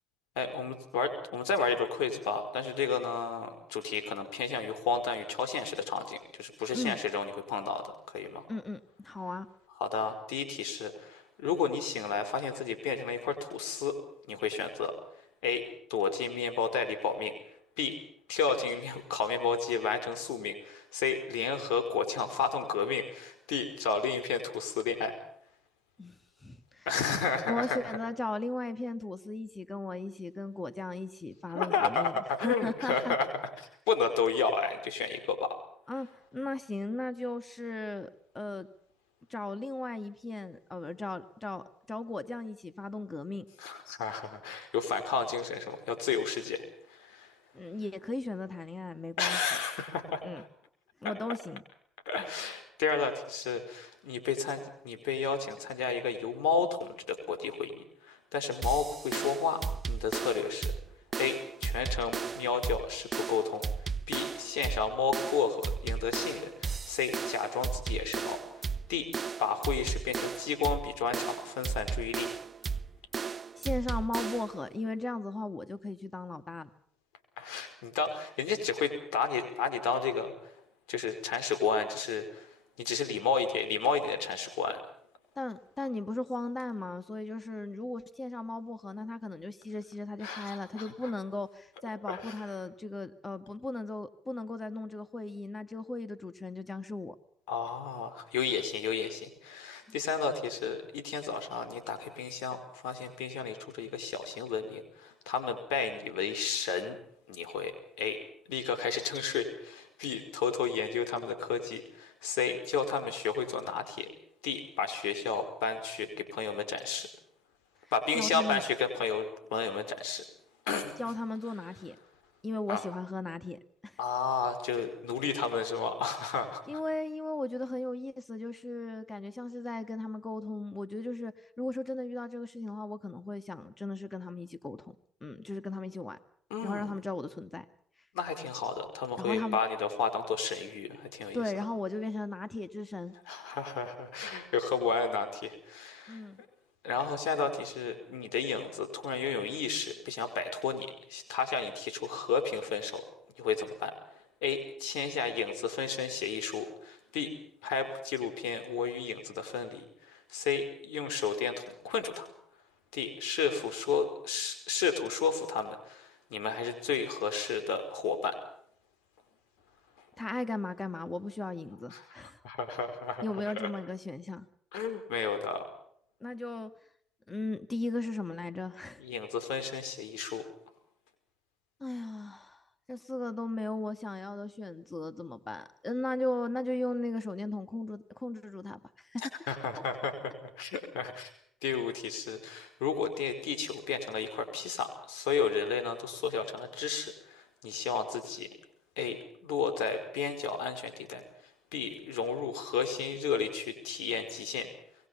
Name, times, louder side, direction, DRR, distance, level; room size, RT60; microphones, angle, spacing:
voice 1, 0.4-8.5 9.8-14.0 14.3-14.9 15.4-17.3 17.8-18.0 18.3-25.1 26.8-27.9 31.5-33.3 33.6-35.6 43.6-47.3 49.2-50.5 51.0-51.1 52.0-59.6 59.9-60.7 61.2-63.6 64.1-68.4 68.9-69.1 69.4-72.3 77.4-80.5 80.9-82.5 82.8-84.8 90.2-91.1 92.1-92.4 97.5-107.0 107.3-108.2 108.5-114.1 114.4-117.1 117.9-120.2 120.7-121.0 122.7-122.8 124.0-126.8 136.5-136.9 138.1-141.4 143.3-146.2 146.8-153.0 153.4-153.9 154.4-157.3 157.6-162.3 162.9-168.4 171.9-173.2 173.6-173.7 174.7-175.6 179.0-180.4 189.2-191.3 191.6-198.5 199.0-201.2 201.7-204.7, left 6 dB, 90° left, 9 dB, 5.0 m, -32 dB
voice 2, 8.5-9.5 26.0-26.2 26.4-26.9 27.5-32.1 32.4-33.1 35.9-38.1 38.3-38.7 39.3-43.4 47.5-49.4 50.2-50.4 51.0-51.6 73.6-76.7 85.4-97.2 118.1-118.6 121.0-122.0 122.4-124.0 126.7-134.9 135.2-136.2 136.6-137.7 139.2-139.6 141.3-143.1 146.1-146.4 170.2-172.4 173.2-174.5 176.2-176.7 177.3-179.0 181.8-189.2, left 2 dB, 25° left, 11 dB, 2.0 m, -37 dB
sound 1, 58.6-74.6, right 5 dB, 40° right, 0.9 m, -35 dB
25.5 x 22.5 x 5.7 m, 0.65 s
supercardioid pair, 65°, 0 cm